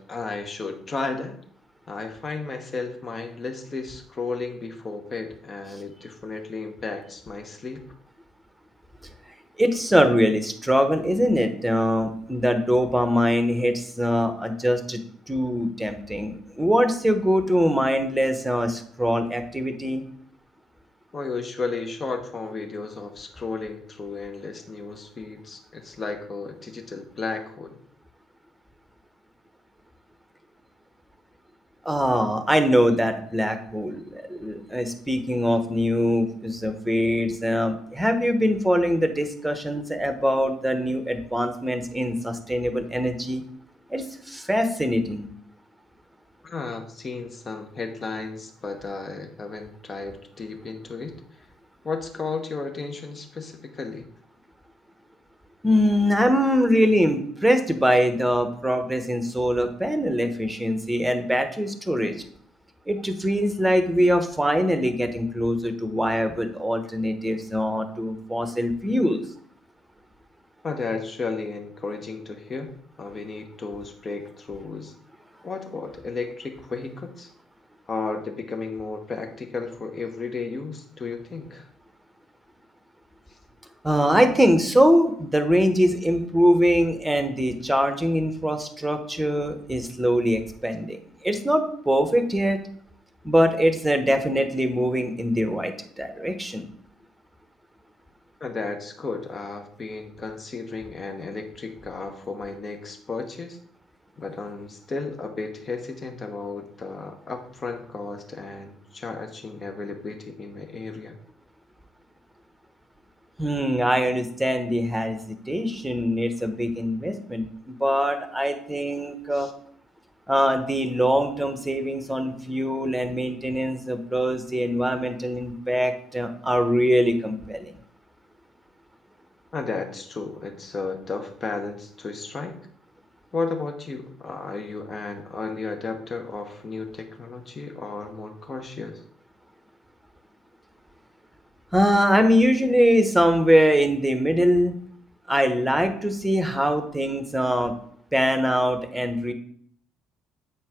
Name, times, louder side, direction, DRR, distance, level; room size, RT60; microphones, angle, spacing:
voice 1, 0.0-1.4 1.9-7.8 21.1-27.8 46.4-51.1 51.8-54.1 70.6-74.9 75.4-77.3 77.9-81.7 98.4-103.6 104.2-111.2 119.3-119.5 129.5-132.5 133.3-139.0, left 4 dB, 35° left, 4 dB, 1.1 m, -33 dB
voice 2, 9.6-15.0 15.3-20.0 31.8-43.4 43.9-45.3 55.6-62.2 62.9-69.2 83.8-92.6 93.2-96.6 113.4-119.5 120.3-127.7 141.7-144.7 145.3-147.7 148.1-149.3, equal, 5° right, 8 dB, 1.0 m, -23 dB
8.1 x 4.6 x 3.6 m, 0.62 s
figure-of-eight pair, 50°, 0 cm